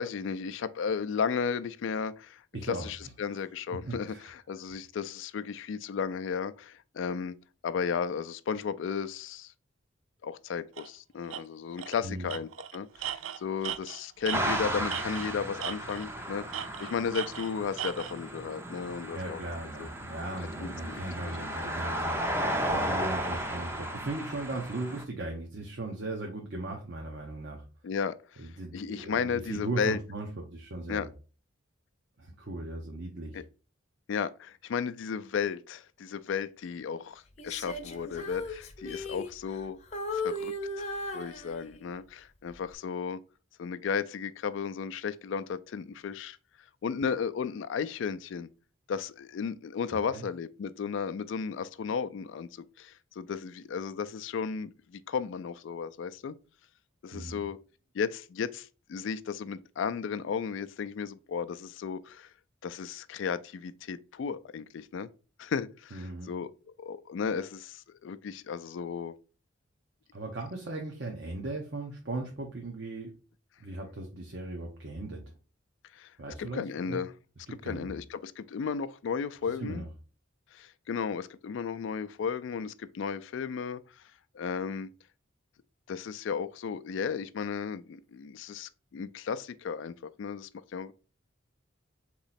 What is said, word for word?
Weiß ich nicht. Ich habe, äh, lange nicht mehr Ich auch klassisches nicht. Fernseher geschaut. Mhm. Also, ich das ist wirklich viel zu lange her. Ähm, aber ja, also, SpongeBob ist auch zeitlos, ne? Also, so 'n Klassiker Mhm. einfach, ne? So, das kennt jeder, damit kann jeder was anfangen, ne? Ich meine, selbst du hast ja davon gehört, ne, und du hast Ja ja auch gesagt, klar. so Ja, Cartoons sind auf jeden Fall. wichtig. Ja, das stimmt. Ich finde es schon ganz lustig eigentlich. Das ist schon sehr, sehr gut gemacht, meiner Meinung nach. Ja, Die ich ich die meine, die diese Figur von Welt SpongeBob, die ist schon ja. sehr cool, ja, so niedlich. Äh, ja, ich meine, diese Welt diese Welt, die auch You said erschaffen you wurde, ne, loved die ist auch me so all verrückt, your würde ich sagen, life. ne? Einfach so so 'ne geizige Krabbe und so 'n schlecht gelaunter Tintenfisch und 'ne äh, und 'n Eichhörnchen, das in unter Wasser Okay. lebt mit so 'ner mit so 'nem Astronautenanzug. So, das ist wie also, das ist schon wie kommt man auf so was, weißt du? Das ist Mhm. so jetzt jetzt sehe ich das so mit anderen Augen. Jetzt denke ich mir so: „Boah, das ist so das ist Kreativität pur eigentlich, ne?“ Mhm. So, ne, es ist wirklich also, so Aber gab es eigentlich ein Ende von SpongeBob irgendwie? Wie hat das die Serie überhaupt geendet? Es Weißt du gibt kein das? Oder Ende. es Es gibt gibt kein kein Ende. Ende? Ich glaube, es gibt immer noch neue Gibt's immer Folgen. noch? Genau, es gibt immer noch neue Folgen und es gibt neue Filme. Ähm, d das ist ja auch so ja, ich meine, es ist 'n Klassiker einfach, ne? Das macht ja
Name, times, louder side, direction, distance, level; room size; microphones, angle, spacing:
voice 1, 0.0-7.4 7.6-9.5 10.2-19.4 19.8-19.9 20.6-21.0 27.8-30.0 30.9-31.1 33.3-33.4 34.1-39.8 40.1-40.9 41.1-43.2 43.6-46.4 46.8-48.5 48.9-56.4 57.0-57.6 57.9-62.3 62.6-65.1 65.4-66.5 66.8-69.1 75.9-76.1 76.5-77.1 77.5-79.8 80.5-84.0 84.3-84.9 85.9-90.9, left 6 dB, 65° left, 0.3 m, -34 dB
voice 2, 2.5-2.9 3.3-3.4 3.7-4.2 12.0-12.3 19.1-22.3 22.7-27.6 28.4-31.1 32.2-33.4 49.9-50.3 57.1-57.4 65.9-66.4 70.1-73.2 73.6-75.2 76.2-77.0 77.5-78.0 79.5-79.9, right 2 dB, 60° right, 0.8 m, -38 dB
Tools, 10.8-10.9 11.3-11.4 11.8-12.0 12.3-15.3 15.6-16.1 16.5-18.2, right 11 dB, 80° right, 0.3 m, -38 dB
sound 1, 14.3-25.1, right 1 dB, 10° right, 0.5 m, -34 dB
Female singing, 37.4-39.7 39.9-42.0 42.5-42.7, left 2 dB, 35° left, 0.7 m, -37 dB
3.9 x 3.0 x 4.1 m
head